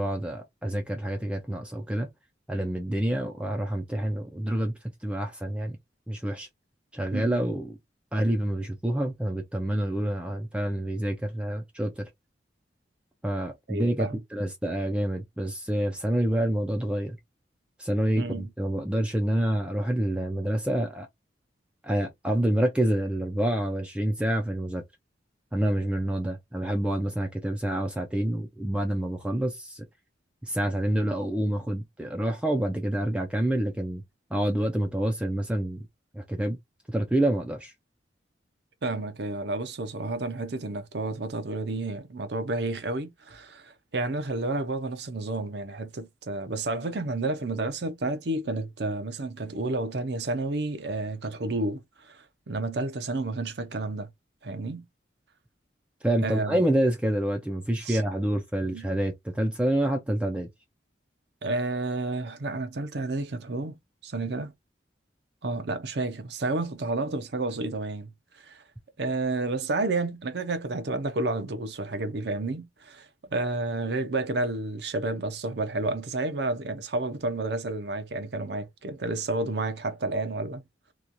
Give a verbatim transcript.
واقعد اذاكر الحاجات اللي كانت ناقصه وكده، الم الدنيا واروح امتحن، والدرجات بتاعتي تبقى احسن يعني، مش وحشه، شغاله. واهلي لما بيشوفوها كانوا بيطمنوا يقولوا آه، فعلا بيذاكر، ده شاطر. فالدنيا ايوه كانت فاهم. مترستقة جامد. بس في ثانوي بقى الموضوع اتغير. في ثانوي امم. كنت ما بقدرش ان انا اروح المدرسه، أ- أ- افضل مركز ال اربعة وعشرين ساعه في المذاكره. انا مش من النوع ده، انا بحب اقعد مثلا على الكتاب ساعه او ساعتين، وبعد ما بخلص الساعه ساعتين دول اقوم اخد راحه وبعد كده ارجع اكمل. لكن اقعد وقت متواصل مثلا على الكتاب فتره طويله ما اقدرش. فاهمك ايوه. لا بص، هو صراحة حتة انك تقعد فترة طويلة دي يعني موضوع بايخ قوي. يعني انا خلي بالك برضه نفس النظام يعني حتة. بس على فكرة احنا عندنا في المدرسة بتاعتي كانت آه، مثلا كانت أولى وتانية ثانوي آه، كانت حضور. إنما تالتة ثانوي ما كانش فيها الكلام ده. فاهمني؟ فاهم. طب اي آه. مدارس كده دلوقتي مفيش فيها حضور في الشهادات، تالتة ثانوي حتى تالتة اعدادي؟ آه لا، أنا تالتة إعدادي كانت حضور. استنى كده. اه لا مش فاكر، بس تقريبا كنت حضرت بس حاجة بسيطة يعني. آه بس عادي يعني، أنا كده كده كنت اعتمادنا كله على الدروس والحاجات دي. فاهمني؟ آه غير بقى كده الشباب بقى، الصحبة الحلوة. أنت صحيح بقى يعني أصحابك بتوع المدرسة اللي معاك يعني كانوا معاك أنت لسه برضه معاك حتى الآن ولا؟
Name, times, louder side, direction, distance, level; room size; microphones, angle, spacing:
voice 1, 0.0-2.1 2.5-4.7 5.0-5.8 6.1-6.5 6.9-7.7 8.1-12.1 13.2-17.2 17.8-21.1 21.8-24.8 25.5-29.8 30.4-34.0 34.3-35.8 36.1-36.6 36.9-37.7 56.0-60.5, right 1 dB, 5° right, 0.4 m, -27 dB
voice 2, 7.1-7.5 13.7-14.2 18.2-18.5 38.8-54.1 54.4-54.8 56.2-56.6 57.8-58.0 58.7-58.9 61.4-63.7 64.0-64.5 65.4-68.1 68.4-68.6 69.0-80.6, right 2 dB, 65° right, 0.6 m, -31 dB
3.0 x 2.3 x 2.5 m
head